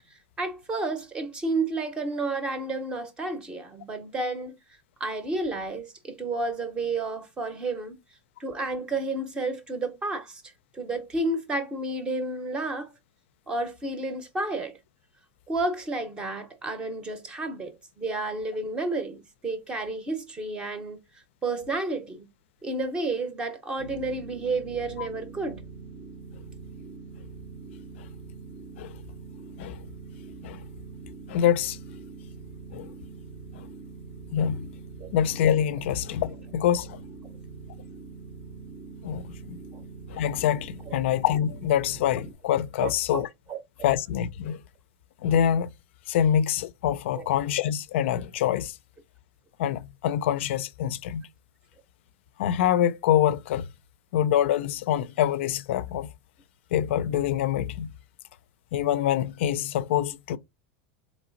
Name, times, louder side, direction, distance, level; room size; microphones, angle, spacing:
voice 1, 0.4-4.6 5.0-8.0 8.4-10.4 10.7-12.9 13.5-14.8 15.5-21.0 21.4-22.3 22.6-25.6 35.0-35.1 42.8-43.9 47.1-47.3, right 2 dB, 15° right, 0.6 m, -31 dB
sound 1, 23.8-42.3, right 4 dB, 85° right, 1.3 m, -43 dB
voice 2, 31.3-31.8 32.7-32.9 33.5-33.7 34.3-34.7 35.1-37.0 39.0-39.6 40.1-43.3 43.8-44.6 45.2-45.7 46.1-48.8 49.6-51.3 52.4-53.7 54.1-56.1 56.7-57.9 58.7-60.4, left 10 dB, 70° left, 0.4 m, -25 dB
4.0 x 3.1 x 3.8 m
supercardioid pair, 175°, 7 cm